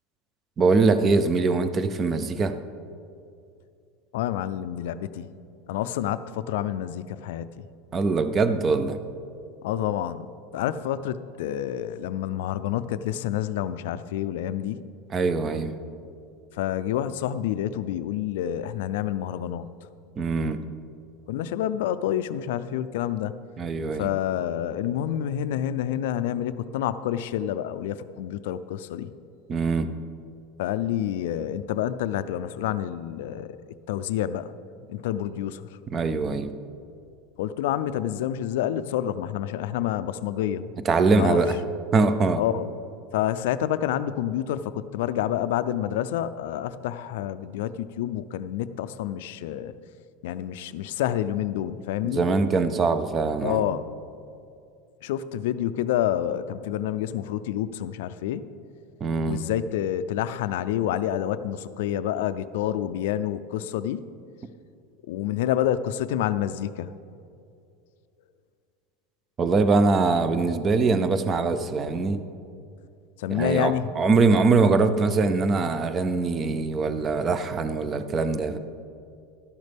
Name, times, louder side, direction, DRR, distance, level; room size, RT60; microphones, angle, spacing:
voice 1, 0.6-2.6 7.9-9.0 15.1-15.7 20.2-20.6 23.6-24.1 29.5-29.9 35.9-36.5 40.8-41.6 41.9-42.4 52.0-53.7 59.0-59.4 69.4-72.2 73.3-78.6, right 4 dB, 20° right, 11 dB, 0.4 m, -22 dB
voice 2, 4.1-5.3 5.7-7.5 9.6-14.8 16.6-19.7 21.3-23.3 24.0-29.1 30.6-33.6 33.9-34.5 34.9-35.7 37.4-40.7 41.1-41.4 42.4-42.7 43.1-49.7 50.2-52.3 53.4-53.9 55.0-58.5 59.3-64.0 65.1-66.9 73.2-73.9, left 11 dB, 75° left, 13 dB, 0.4 m, -28 dB
12.0 x 10.5 x 3.5 m, 2.5 s
supercardioid pair, 165°, 0 cm